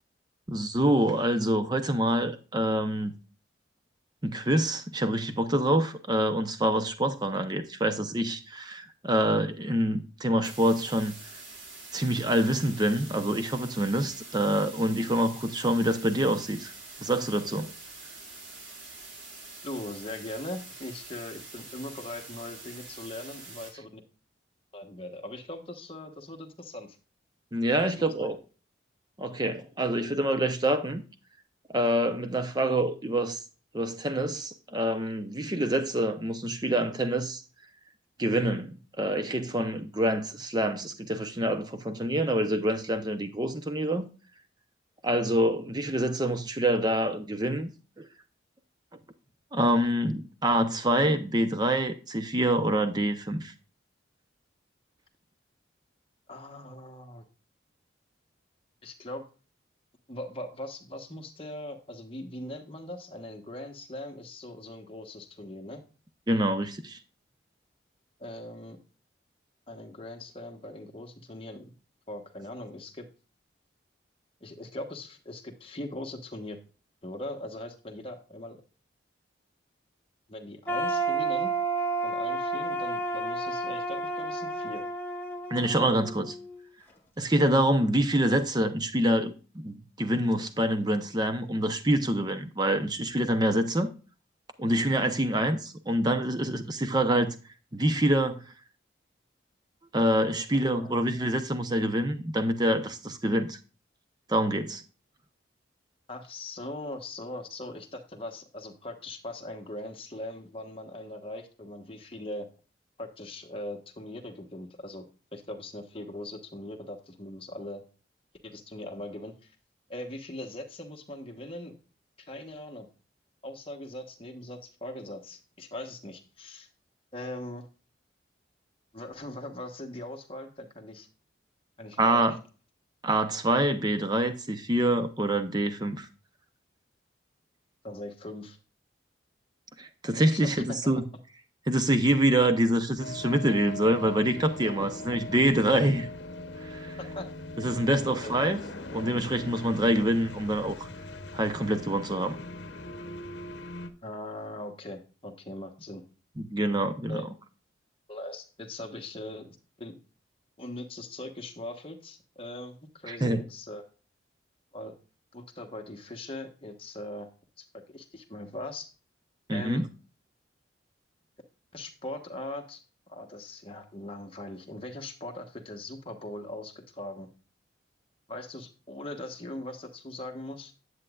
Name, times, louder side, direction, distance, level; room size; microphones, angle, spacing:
voice 1, 0.5-3.1 4.2-11.1 11.9-16.7 17.0-17.7 27.5-28.3 29.2-31.0 31.7-33.4 33.7-37.4 38.2-44.1 45.0-47.7 48.0-48.1 49.5-53.5 66.3-67.0 85.5-86.4 87.2-93.9 94.6-97.4 97.7-98.4 99.9-103.6 104.3-104.8 132.0-132.3 133.0-136.1 139.8-141.1 141.7-146.1 146.6-147.0 147.6-148.6 148.9-150.9 151.3-152.4 156.4-157.3 163.1-163.4 169.5-169.8, right 1 dB, 20° right, 0.7 m, -26 dB
sound 1, 10.4-23.7, right 3 dB, 85° right, 2.7 m, -46 dB
voice 2, 19.6-23.9 24.7-27.0 27.8-28.4 56.3-57.2 58.8-59.2 60.1-65.8 68.2-68.8 69.7-71.7 72.1-73.1 74.4-76.6 77.0-78.6 80.3-81.5 82.0-84.8 100.6-101.0 106.1-112.5 113.0-115.0 115.3-117.8 118.4-119.5 119.9-121.8 122.3-122.9 123.4-126.7 127.1-127.6 128.9-131.1 131.8-132.4 137.8-138.6 140.3-140.8 147.0-147.3 148.2-148.3 154.0-156.0 157.1-157.2 158.1-159.5 159.8-160.0 160.6-163.8 164.7-164.9 165.3-167.3 167.6-168.9 169.5-169.8 171.7-172.8 173.1-177.3 178.3-180.7, left 1 dB, 30° left, 1.2 m, -40 dB
sound 2, 80.7-86.6, right 3 dB, 10° left, 1.2 m, -31 dB
sound 3, 143.0-153.9, left 2 dB, 65° left, 0.9 m, -40 dB
10.0 x 7.9 x 2.4 m
head